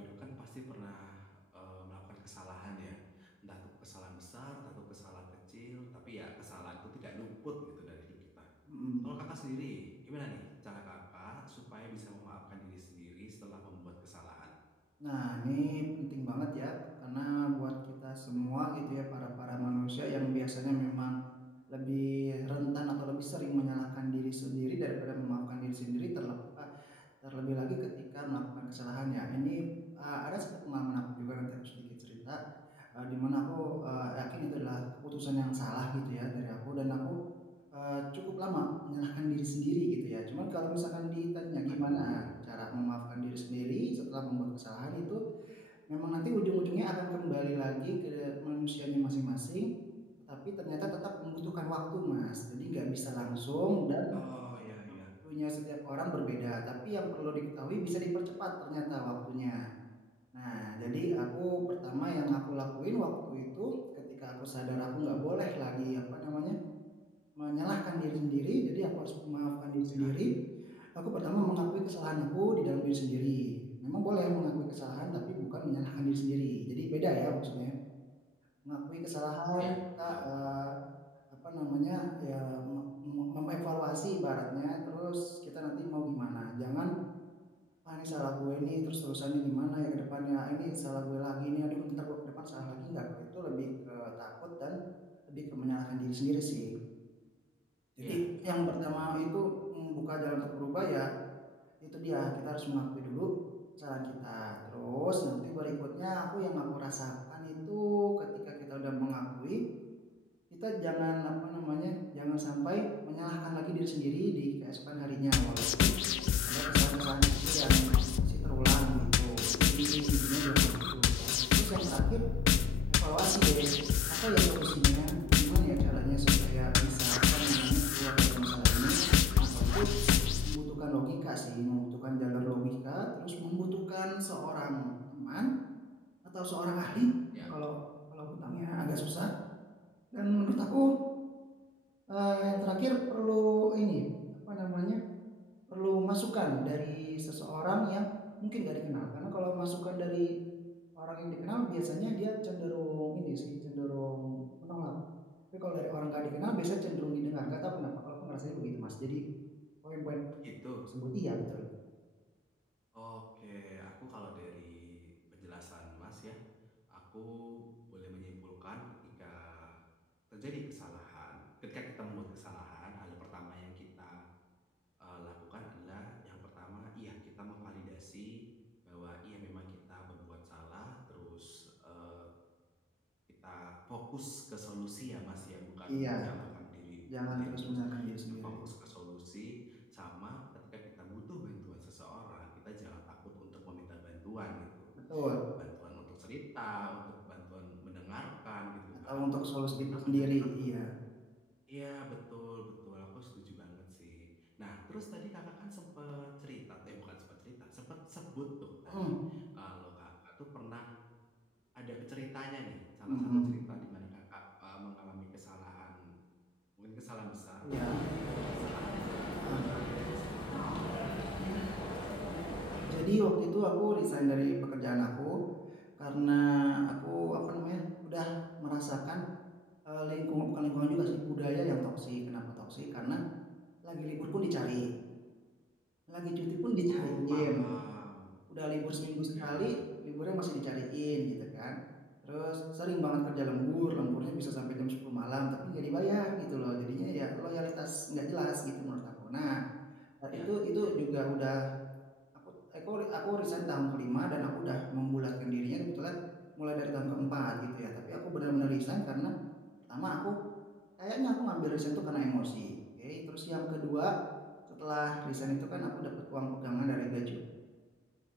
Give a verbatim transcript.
Kan pasti pernah uh, melakukan kesalahan ya, entah itu kesalahan besar, entah itu kesalahan kecil, tapi ya kesalahan itu tidak luput gitu dari hidup kita. Hmm. Kalau kakak sendiri, gimana nih cara kakak supaya bisa memaafkan diri sendiri setelah membuat kesalahan? Nah, ini penting banget ya, karena buat kita semua gitu ya, para para manusia yang biasanya memang lebih rentan atau lebih sering menyalahkan diri sendiri daripada memaafkan diri sendiri, terlebih terlebih lagi ketika melakukan kesalahan ya. Ini uh, ada satu pengalaman aku juga, nanti aku sedikit cerita, uh, di mana aku uh, yakin itu adalah keputusan yang salah gitu ya dari aku, dan aku uh, cukup lama menyalahkan diri sendiri gitu ya. Cuman kalau misalkan ditanya gimana cara memaafkan diri sendiri setelah membuat kesalahan, itu memang nanti ujung-ujungnya akan kembali lagi ke manusianya masing-masing, tapi ternyata tetap membutuhkan waktu Mas. Jadi nggak bisa langsung, dan Oh iya iya. waktunya setiap orang berbeda, tapi yang perlu diketahui bisa dipercepat ternyata waktunya. Nah, jadi aku pertama yang aku lakuin waktu itu ketika aku sadar aku nggak boleh lagi apa namanya menyalahkan diri sendiri, jadi aku harus memaafkan diri sendiri. Aku pertama mengakui kesalahan aku di dalam diri sendiri. Memang boleh mengakui kesalahan, tapi bukan menyalahkan diri sendiri. Jadi beda ya maksudnya. Mengakui kesalahan, Ya, kita paham. eh, apa namanya ya mem- mem- mengevaluasi ibaratnya, terus kita nanti mau gimana. Jangan ah ini salah gue nih, terus terusannya gimana ya ke depannya. Ah, ini salah gue lagi nih, aduh ntar gue ke depan salah lagi nggak. Itu lebih ke takut dan lebih ke menyalahkan diri sendiri sih. Jadi Iya, yang pertama itu membuka jalan untuk berubah ya, itu dia, kita harus mengakui dulu kesalahan kita. Terus nanti berikutnya aku yang aku rasakan itu ketika kita udah mengakui, kita jangan apa namanya, jangan sampai menyalahkan lagi diri sendiri di keesokan harinya, walaupun ada kesalahan-kesalahan kecil yang masih terulang gitu. Jadi intinya dari itu. Terus yang terakhir, evaluasi deh, apa ya solusinya, gimana ya caranya supaya bisa apa namanya keluar dari masalah ini, ataupun membutuhkan logika sih, membutuhkan jalur logika, terus membutuhkan seorang teman atau seorang ahli ya. kalau kalau hutangnya agak susah. Dan menurut aku eh, yang terakhir perlu ini apa namanya perlu masukan dari seseorang yang mungkin gak dikenal, karena kalau masukan dari orang yang dikenal biasanya dia cenderung ini sih, cenderung menolak. Tapi kalau dari orang gak dikenal biasanya cenderung didengar. Gak tahu kenapa, kalau aku ngerasanya begitu Mas. Jadi poin-poin Itu. tersebut iya betul. Oke, aku kalau dari penjelasan Mas ya, aku boleh menyimpulkan ketika terjadi kesalahan, ketika kita membuat kesalahan, hal pertama yang kita eh, lakukan adalah yang pertama, iya kita memvalidasi bahwa iya memang kita berbuat salah, terus eh, kita fokus ke solusi ya Mas ya, bukan Iya, menyalahkan diri jangan sendiri terus terus. menyalahkan diri Kita sendiri. fokus ke solusi, sama ketika kita butuh bantuan seseorang, kita jangan takut untuk meminta bantuan gitu. Betul. Bantuan untuk cerita, untuk bantuan mendengarkan gitu, Atau bahkan untuk untuk solusi kita sendiri, mendengarkan. iya. Iya betul betul, aku setuju banget sih. Nah terus tadi kakak kan sempet cerita, eh bukan sempet cerita, sempet sebut tuh tadi Hmm. kalau kakak tuh pernah ada ceritanya nih, salah satu Hmm. cerita di mana kakak uh, mengalami kesalahan, mungkin kesalahan besar, Iya. kesalahan kecil, Ah. nah itu seperti apa tuh kak? Jadi waktu itu aku resign dari pekerjaan aku karena aku apa namanya udah merasakan eh, lingkungan, bukan lingkungan juga sih, budaya yang toksik. Kenapa toksik? Karena lagi libur pun dicari, lagi cuti pun Oh dicariin, paham, udah libur seminggu oke sekali oke. liburnya masih dicariin gitu kan. Terus sering banget kerja lembur, lemburnya bisa sampai jam sepuluh malam tapi nggak dibayar gitu loh, jadinya ya loyalitas nggak jelas gitu menurut aku. Nah saat itu Ya, itu juga udah aku aku aku resign tahun kelima, dan aku udah membulatkan dirinya kebetulan mulai dari tahun keempat gitu ya. Tapi aku benar-benar resign karena pertama aku kayaknya aku ngambil resign itu karena emosi. Oke, terus yang kedua setelah resign itu kan aku dapat uang pegangan dari gaji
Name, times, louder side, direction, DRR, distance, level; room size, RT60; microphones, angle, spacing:
voice 1, 0.0-8.5 9.0-14.5 41.7-42.6 54.1-55.1 69.9-70.1 79.6-80.6 98.0-99.2 137.3-137.5 160.4-160.9 162.9-166.4 166.9-167.6 167.9-168.8 169.2-169.8 170.3-174.3 175.0-178.4 178.9-182.3 183.4-187.0 187.3-190.4 190.7-195.3 195.6-199.4 199.7-200.3 200.6-200.7 201.7-210.9 211.7-216.1 216.8-222.6 236.9-238.3 239.3-239.8 250.3-250.5 250.8-250.9, equal, 5° right, -5 dB, 1.1 m, -49 dB
voice 2, 8.7-9.1 15.0-16.7 17.0-17.7 18.0-21.2 21.7-27.9 28.1-29.7 30.0-32.4 32.8-37.2 37.7-45.2 45.5-49.7 50.3-50.9 51.2-54.1 55.2-59.7 60.3-66.6 67.4-70.3 70.7-77.7 78.6-79.7 80.0-80.8 81.4-86.9 87.8-94.8 95.3-96.8 98.0-98.2 98.4-101.1 101.8-103.3 103.8-109.6 110.6-115.9 116.4-122.2 123.0-123.7 124.1-129.9 130.4-135.5 136.3-137.1 137.5-137.8 138.1-139.3 140.1-140.9 142.1-144.1 144.5-145.0 145.7-148.1 148.4-150.4 151.0-154.9 155.6-159.2 159.8-160.2 160.9-161.6 185.9-186.3 187.1-188.6 195.1-195.4 199.1-200.9 208.9-209.1 213.0-213.5 217.6-218.7 219.4-219.8 222.8-225.4 225.7-229.2 229.8-233.2 233.8-235.0 236.1-237.6 238.5-241.8 242.2-249.6 250.0-251.7 252.7-256.1 256.6-259.3 259.9-260.4 261.0-264.1 264.8-267.4, right 1 dB, 30° right, -1 dB, 1.3 m, -35 dB
sound 1, 115.3-130.6, left 8 dB, 85° left, 0.3 m, -29 dB
sound 2, 217.7-223.0, equal, 25° left, 1.1 m, -39 dB
7.5 x 4.1 x 5.6 m, 1.4 s
head